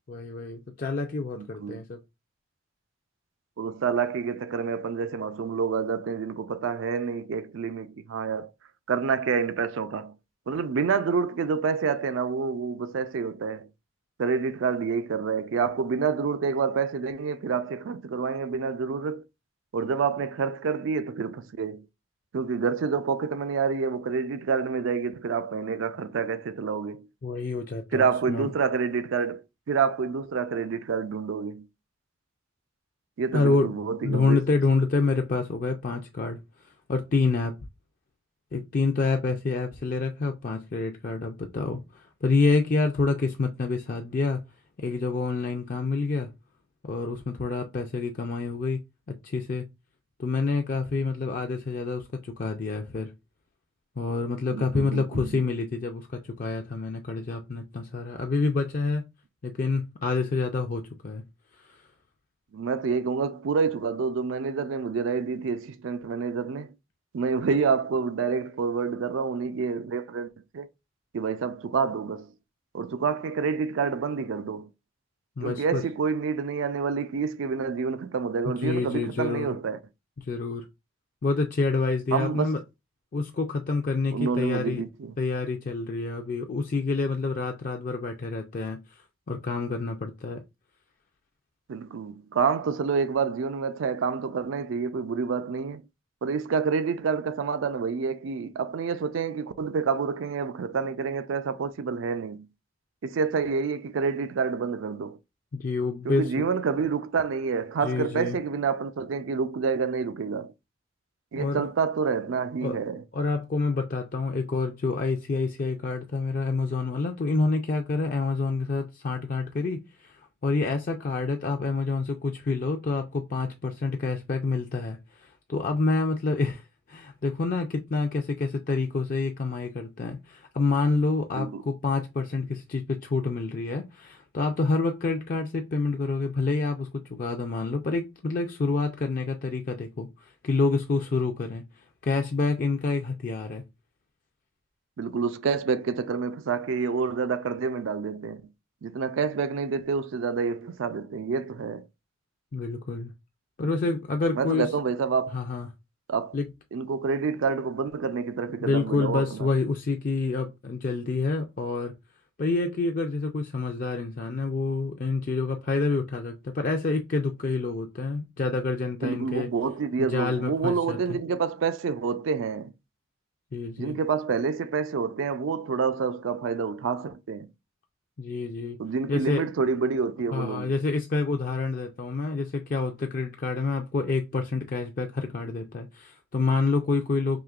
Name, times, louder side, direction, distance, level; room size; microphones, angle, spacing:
voice 1, 0.1-2.0 27.2-28.5 33.3-33.7 34.0-37.5 38.5-44.4 44.8-46.3 46.8-48.8 49.1-49.7 50.2-53.1 54.0-59.0 59.4-61.2 61.5-61.9 75.4-75.8 78.5-79.6 80.2-80.7 81.2-82.6 83.1-84.8 85.2-90.4 105.5-106.5 107.8-108.4 111.4-111.7 112.6-112.8 113.1-143.6 152.5-153.1 153.6-154.7 155.3-155.7 156.3-156.5 158.6-161.9 162.4-169.5 170.0-171.2 173.5-174.0 178.2-178.8 179.1-179.4 180.3-187.4, left 3 dB, 45° left, 0.4 m, -28 dB
voice 2, 1.4-1.8 3.6-8.5 8.9-10.1 10.5-13.7 14.2-19.2 19.7-21.9 22.3-27.1 27.9-29.4 29.7-31.7 33.2-34.4 54.5-55.3 62.5-66.7 67.1-70.7 71.1-72.3 72.7-74.7 75.4-79.8 82.1-82.6 84.1-85.1 91.7-95.8 96.2-102.5 103.0-105.2 106.0-110.5 111.3-113.0 131.4-131.6 145.0-148.5 148.8-151.9 154.3-155.4 156.1-156.4 156.7-159.5 169.0-172.7 173.8-177.5 178.8-180.7, right 5 dB, 80° right, 0.4 m, -28 dB
4.9 x 2.8 x 2.4 m
head